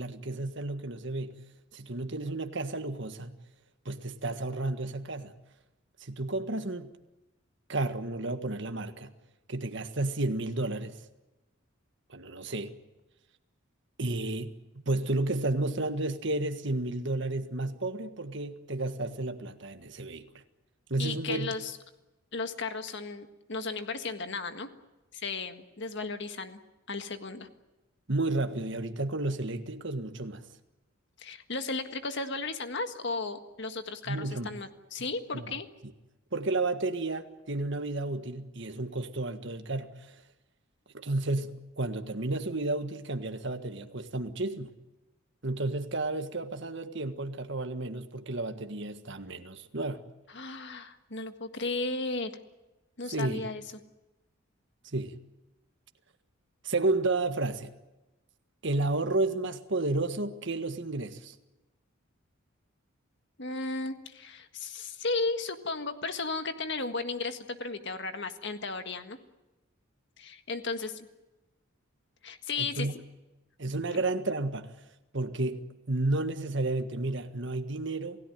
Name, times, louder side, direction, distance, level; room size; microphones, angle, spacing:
voice 1, 0.0-1.4 1.7-3.4 3.8-5.3 6.0-6.9 7.7-9.1 9.5-11.0 12.1-12.8 14.0-14.5 14.8-20.4 20.9-21.5 28.1-30.5 34.1-34.5 35.3-35.5 36.3-40.1 40.9-44.7 45.4-50.0 53.1-53.4 54.9-55.2 56.6-57.7 58.6-61.3 72.6-72.9 73.6-74.7 75.1-78.2, right 2 dB, 55° right, 1.6 m, -32 dB
voice 2, 21.0-21.8 22.3-24.7 25.1-26.6 26.9-27.5 31.2-35.7 50.3-52.3 53.0-53.6 63.4-69.2 70.2-71.1 72.2-72.9, left 3 dB, 55° left, 1.7 m, -35 dB
28.0 x 16.5 x 9.2 m
head